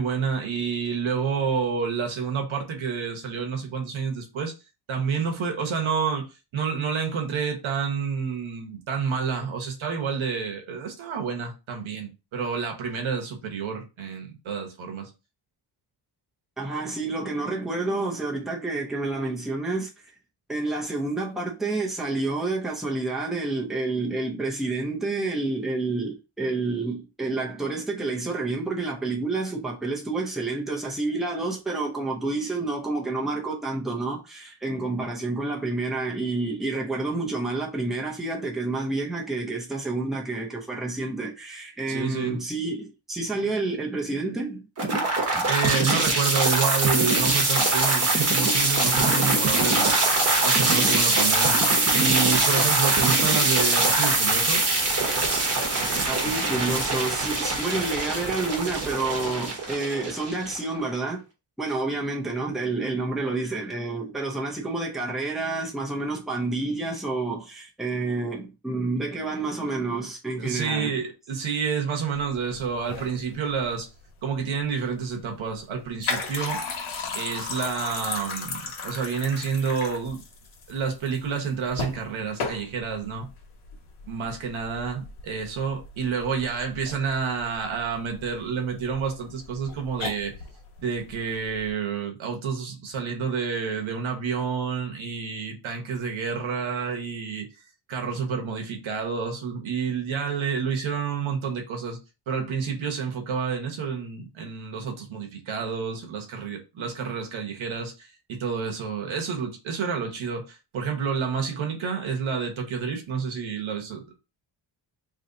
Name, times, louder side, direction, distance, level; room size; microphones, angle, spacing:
voice 1, 0.0-4.5 4.9-15.1 41.9-42.4 45.5-50.0 50.4-54.6 70.4-73.9 74.2-76.6 77.1-80.2 80.7-83.3 84.0-90.3 90.8-97.5 97.9-102.0 102.3-114.1, right 6 dB, 75° right, 1.1 m, -29 dB
voice 2, 16.6-19.9 20.5-44.6 45.3-45.5 56.1-61.2 61.6-70.9, right 3 dB, ahead, 0.6 m, -29 dB
sound 1, 44.8-60.8, right 2 dB, 30° right, 1.0 m, -23 dB
sound 2, 72.1-91.7, left 4 dB, 85° left, 1.4 m, -37 dB
3.0 x 2.8 x 3.9 m
wide cardioid pair, 175°, 47 cm